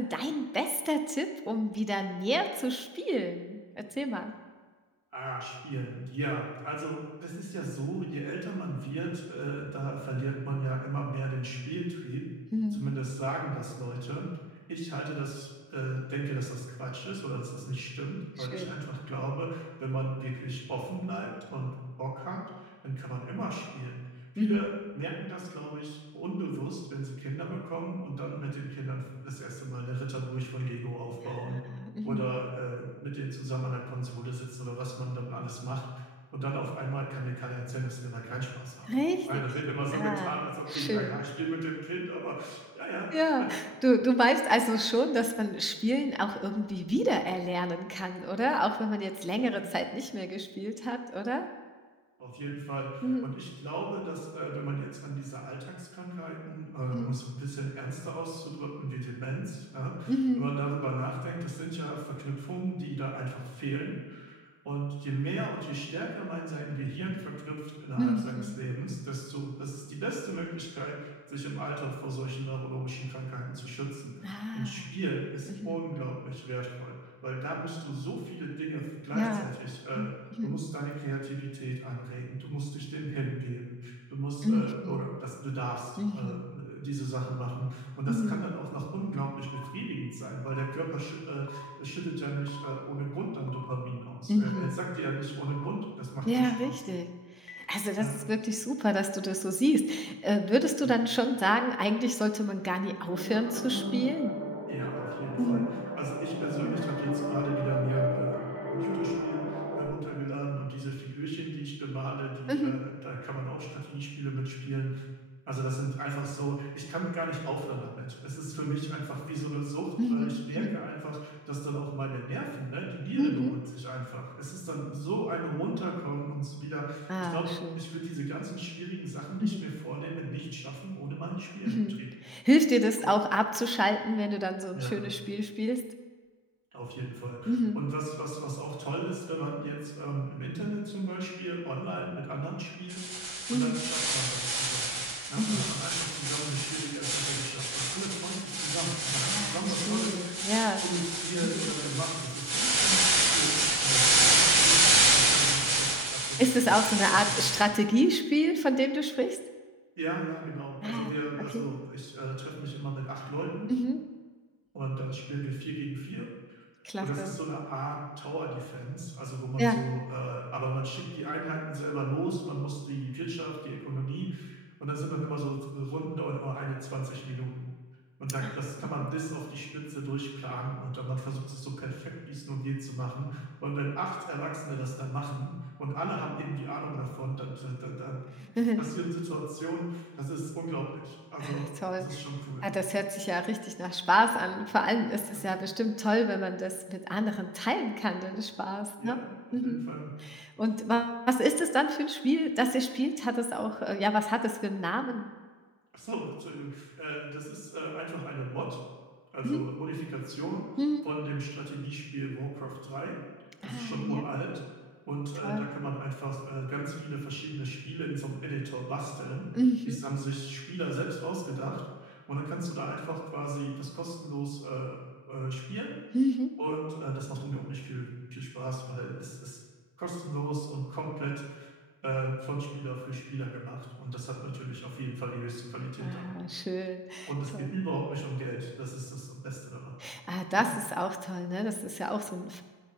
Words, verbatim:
Dein bester Tipp, um wieder mehr zu spielen? Erzähl mal. Ah, spielen. Ja, also das ist ja so, je älter man wird, äh, da verliert man ja immer mehr den Spieltrieb. Mhm. Zumindest sagen das Leute. Ich halte das äh, denke, dass das Quatsch ist oder dass das nicht stimmt, weil ich Schön. einfach glaube, wenn man wirklich offen bleibt und Bock hat, dann kann man immer spielen. Viele Mhm. merken das, glaube ich, unbewusst, wenn sie Kinder bekommen und dann mit den Kindern das erste Mal 'ne Ritterburg von Lego aufbauen Ah, mhm. oder, äh, mit denen zusammen an der Konsole sitzen oder was man dann alles macht. Und dann auf einmal kann dir keiner erzählen, dass die Kinder keinen Spaß haben. Weil da Richtig. wird immer so Ah, getan, als ob die ja, ja, schön. ich spiele mit dem Kind, aber ja, ja. Ja, du du meinst also schon, dass man Spielen auch irgendwie wiedererlernen kann, oder? Auch wenn man jetzt längere Zeit nicht mehr gespielt hat, oder? Auf jeden Fall. Und Mhm. ich glaube, dass, äh, wenn man jetzt an diese Alltagskrankheiten, äh, um Mhm. es 'n bisschen ernster auszudrücken, wie Demenz, ja, wenn man Mhm. darüber nachdenkt, das sind ja Verknüpfungen, die da einfach fehlen. Und je mehr und je stärker man sein Gehirn verknüpft innerhalb seines Mhm. Lebens, desto das ist die beste Möglichkeit, sich im Alter vor solchen neurologischen Krankheiten zu schützen. Und Ah. Spielen ist Mhm. unglaublich wertvoll, weil da musst du so viele Dinge f Ja. gleichzeitig äh, Mhm. du Mhm. musst deine Kreativität anregen, du musst dich dem hingeben, du musst, äh Mhm. oder das du darfst, äh, Mhm. diese Sachen machen. Und das kann dann Mhm. auch noch unglaublich befriedigend sein, weil der Körper schü äh, schüttet ja nicht, äh, ohne Grund dann Dopamin aus. Er er Mhm. sagt dir ja nicht ohne Grund: „Das macht dir Ja, Spaß.“ richtig. Also, das Ja. ist wirklich super, dass du das so siehst. Äh, würdest du dann schon sagen, eigentlich sollte man gar nie aufhören zu spielen? Ja, auf jeden Fall. Mhm. Also, ich persönlich habe jetzt grade wieder mir, äh, 'n Computerspiel heruntergeladen und diese Figürchen, die ich bemale, die, äh Mhm. da kann man auch Strategiespiele mitspielen. Also, das sind einfach so ich kann gar nicht aufhören damit. Es ist für mich einfach wie so 'ne Sucht, weil ich Mhm. merke Mhm. einfach, dass dann auch meine Nerven, ne die Birne beruhigt Mhm. sich einfach. Es ist dann so ein Runterkommen und s wieder ich Ah, glaube, ich schön. würde diese ganzen schwierigen Sachen, die ich mir Mhm. vornehme, nicht schaffen ohne meinen Spieltrieb. Mhm. Hilft dir das Und auch abzuschalten, wenn du dann so 'n Ja. schönes Spiel spielst? Auf jeden Fall. Und Mhm. was was was auch toll ist, wenn man jetzt, ähm, im Internet zum Beispiel online mit anderen spielt und dann Mhm. schafft man was zusammen, ne? Dann hat man Mhm. einfach zusammen 'ne schwierige Etappe geschafft und alle freuen sich zusammen. Man hat Ah, zusammen was Tolles schön. Ja. produziert Mhm. oder gemacht. Das ist so unheimlich schön, äh, zu wissen, man kann was was geschafft und Ist das das auch so 'ne Art Strategiespiel, von dem du sprichst? Ja, ja, genau. Also, Ah, wir okay. also, ich, äh, treffe mich immer mit acht Leuten Mhm. und dann spielen wir vier gegen vier. Und das ist Klasse. so 'ne Art Tower Defense, also, wo man Ja. so äh, aber man schickt die Einheiten selber los, man muss die Wirtschaft, die Ökonomie und dann sind dann immer so so Runden dauern immer eine zwanzig Minuten. Und da Ah, das kann man mhm. bis auf die Spitze durchplanen und dann man versucht es so perfekt, wie's nur geht, zu machen. Und wenn acht Erwachsene das dann machen und alle haben irgendwie Ahnung davon, dann da da dann passieren Situationen, das ist unglaublich. Also, Ah, das toll. ist schon cool. Ah, das hört sich ja richtig nach Spaß an. Vor allem ist es ja bestimmt toll, wenn man das mit anderen teilen kann, den Spaß, ne? Ja, auf jeden Mhm. Fall. Und was ist es dann für 'n Spiel, das ihr spielt? Hat es auch äh, ja, was hat es für 'n Namen? Ach so, Entschuldigung. Äh, das ist, äh, einfach eine Mod, also, Mhm. Modifikation Mhm. von dem Strategiespiel Warcraft drei. Das ist Ah, schon ja. uralt und, äh, da Toll. kann man einfach, äh, ganz viele verschiedene Spiele in so 'nem Editor basteln. Dies Mhm. haben sich Spieler selbst ausgedacht und dann kannst du da einfach quasi das kostenlos, äh, äh, spielen Mhm. und, äh, das macht unglaublich viel viel Spaß, weil es ist kostenlos und komplett, äh, von Spieler für Spieler gemacht und das hat natürlich auf jeden Fall die höchste Qualität dann. Ah, schön. Und es geht Toll. überhaupt nicht um Geld. Das ist das Beste daran. Ah, das ist auch toll, ne? Das ist ja auch so 'n F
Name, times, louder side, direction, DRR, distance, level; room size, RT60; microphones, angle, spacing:
voice 1, 0.0-4.3 12.5-12.9 18.4-18.7 24.4-24.6 31.7-32.3 38.9-39.4 39.9-40.4 40.7-41.2 43.1-51.5 53.0-53.3 56.9-57.1 60.1-60.5 68.0-68.5 74.2-74.9 75.6-75.8 79.1-79.5 80.0-80.1 80.4-80.6 84.4-85.1 86.0-86.5 88.1-88.4 94.3-94.8 96.2-104.4 105.4-105.7 106.6-106.8 112.5-112.8 120.0-120.8 123.2-123.6 127.1-127.8 129.4-129.6 131.7-132.0 132.2-135.8 137.5-137.8 143.5-143.8 145.4-145.7 149.2-150.8 151.5-151.7 156.4-159.4 160.8-161.1 161.5-161.6 163.7-164.0 166.8-167.3 169.6-169.8 188.6-188.8 191.4-192.2 192.6-199.2 199.5-199.8 200.2-205.3 209.4-209.6 210.8-211.0 213.6-214.2 215.4-215.7 219.5-220.0 226.1-226.5 236.0-237.7 240.0-240.7 241.0-242.6, equal, ahead, 6 dB, 0.4 m, -29 dB
voice 2, 5.1-12.2 12.7-14.3 14.7-21.7 22.0-31.6 32.0-38.9 39.3-43.5 49.3-49.6 52.2-64.4 64.6-80.1 80.4-96.8 98.0-98.1 104.7-115.1 115.5-127.5 127.7-132.1 133.0-133.1 134.7-134.9 136.7-145.0 145.3-150.5 150.8-157.5 160.0-163.7 164.7-166.6 167.0-177.5 178.2-188.5 188.8-191.7 192.0-192.7 195.3-195.5 199.0-199.3 199.6-200.1 205.9-208.8 209.3-210.6 211.0-213.2 213.6-214.5 215.1-219.5 219.8-225.0 225.3-226.0 226.6-229.6 230.0-231.7 232.0-236.3 237.3-240.0, right 3 dB, 85° right, -6 dB, 2.6 m, -36 dB
sound 1, 89.5-89.6 90.5-90.6 91.5-91.7 92.5-92.7 93.5-93.7 94.5-94.7 95.5-95.6 96.5-96.6 97.5-97.6, left 3 dB, 85° left, 0.8 m, -43 dB
sound 2, 103.1-109.9, equal, 45° right, 1.6 m, -34 dB
sound 3, 142.9-157.6, right 2 dB, 65° right, 1.5 m, -27 dB
10.0 x 4.8 x 4.1 m, 1.4 s
wide cardioid pair, 125°, 49 cm